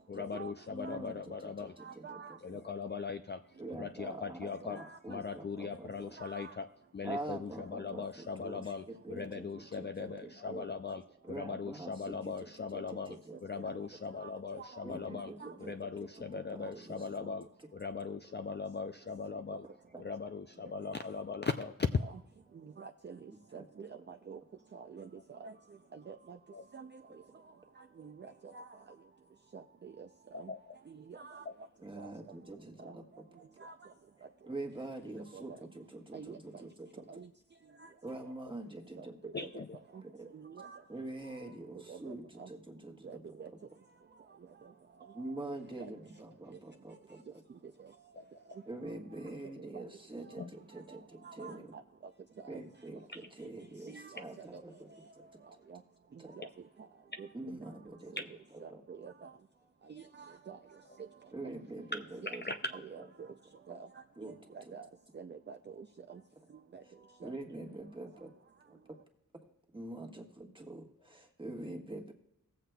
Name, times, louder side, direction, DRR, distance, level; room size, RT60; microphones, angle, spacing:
voice 1, 0.1-1.7 2.4-3.4 3.7-4.8 5.1-6.7 6.9-15.3 15.6-17.5 17.7-19.7 20.0-21.9 26.5-26.6 30.5-30.6 39.3-39.8 48.2-48.3 50.4-50.5 53.1-53.2 58.2-58.3 61.9-62.0 62.3-62.7, left 5 dB, 30° left, 6 dB, 0.4 m, -39 dB
voice 2, 0.7-2.7 3.6-6.2 7.0-10.7 11.2-13.6 14.8-15.7 16.0-17.3 23.5-23.6 31.8-33.2 34.5-37.0 38.0-39.3 40.0-40.3 40.9-43.4 45.1-47.2 48.7-51.7 52.5-54.9 55.1-55.2 56.2-56.4 57.3-58.2 58.7-58.8 61.3-62.4 63.7-63.8 64.2-64.3 67.2-68.3 68.7-69.0 69.7-72.1, right 2 dB, 15° right, 1 dB, 1.4 m, -45 dB
voice 3, 1.8-2.4 4.1-4.2 4.8-5.0 6.2-6.6 10.1-10.2 14.2-14.8 15.4-15.5 22.0-22.2 22.6-24.4 24.7-25.5 25.9-26.4 26.7-26.9 28.0-28.7 29.5-30.1 30.3-30.5 30.9-31.4 32.0-32.1 32.9-33.0 33.6-33.7 35.3-35.6 36.1-36.4 37.1-37.3 37.8-37.9 39.0-39.6 39.9-40.0 40.3-40.8 41.9-42.1 42.4-42.5 43.0-43.5 45.8-45.9 47.8-47.9 51.2-51.8 52.4-52.6 53.9-54.6 55.7-55.8 56.3-56.5 57.2-57.6 58.1-58.2 58.6-59.3 59.9-60.6 62.2-62.3 62.7-63.3 63.7-63.8 64.2-64.3 64.7-64.9 65.1-66.2 67.2-67.3, right 5 dB, 35° right, 5 dB, 0.4 m, -48 dB
18.5 x 7.5 x 2.3 m, 0.86 s
wide cardioid pair, 100°, 34 cm